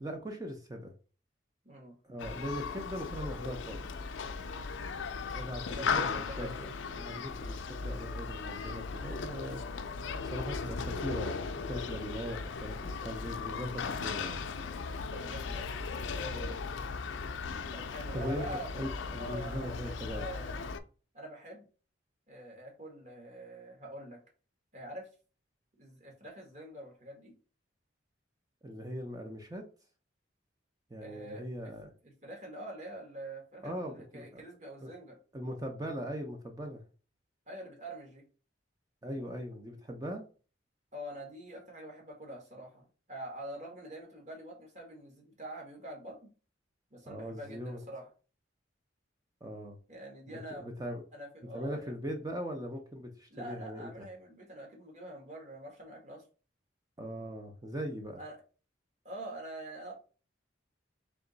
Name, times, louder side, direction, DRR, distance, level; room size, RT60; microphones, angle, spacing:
voice 1, 0.0-0.9 2.0-3.9 5.3-9.6 10.2-14.5 16.3-16.6 18.1-20.3 28.6-29.6 30.9-31.9 33.6-34.4 34.8-34.9 35.3-36.8 39.0-40.2 47.0-47.8 49.4-49.8 50.3-51.0 51.5-54.1 57.0-58.2, equal, 20° right, 3 dB, 0.5 m, -40 dB
Human group actions, 2.2-20.8, left 4 dB, 75° left, 0.4 m, -37 dB
voice 2, 5.7-6.6 15.1-15.7 17.7-18.9 19.2-20.7 21.1-21.7 22.3-24.2 24.7-25.1 25.8-27.3 31.0-31.7 32.0-35.2 37.5-38.2 40.9-46.3 46.9-48.1 49.9-50.7 51.1-51.9 53.3-56.2 58.2-58.4 59.0-59.9, right 1 dB, 35° right, 0 dB, 1.4 m, -45 dB
3.5 x 3.0 x 3.9 m, 0.37 s
head